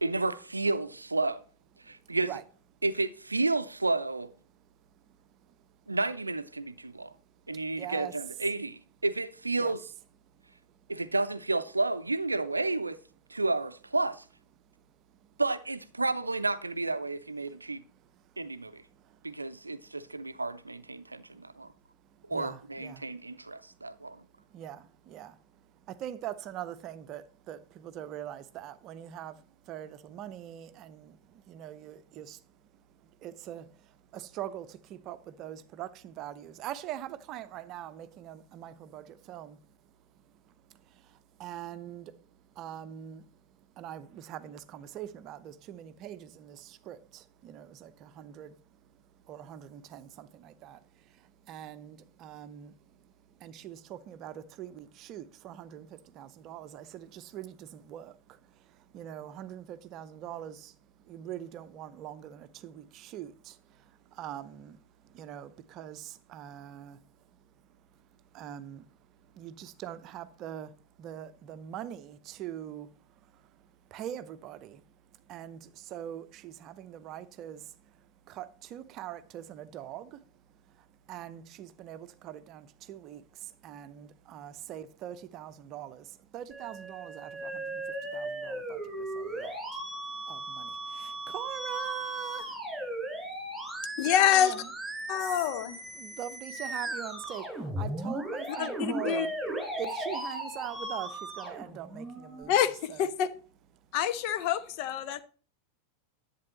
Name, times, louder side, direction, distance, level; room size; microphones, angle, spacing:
voice 1, 0.0-1.4 1.8-2.3 2.8-4.3 5.9-7.1 7.5-9.8 10.9-13.0 13.3-14.2 15.4-17.8 18.4-18.8 19.2-21.7 22.3-24.2, right 2 dB, 80° right, 0.5 m, -31 dB
voice 2, 1.9-2.4 5.1-5.5 7.5-8.1 9.6-9.7 10.5-10.6 14.8-14.9 15.2-15.3 17.5-17.6 17.9-18.3 18.9-19.2 21.3-21.7 22.0-23.1 23.5-23.8 24.4-32.4 32.7-39.6 40.5-48.6 49.2-67.8 68.1-74.8 75.1-89.8 90.1-92.8 94.2-94.7 95.2-99.4 99.7-102.5 102.9-103.0, right 11 dB, 35° right, 0.7 m, -43 dB
Musical instrument, 86.5-102.4, right 1 dB, 5° right, 4.3 m, -37 dB
voice 3, 94.0-94.5 95.1-95.8 98.6-99.3 102.5-103.3 103.9-105.2, left 10 dB, 45° left, 0.8 m, -26 dB
10.5 x 8.3 x 2.9 m
figure-of-eight pair, 90°, 0 cm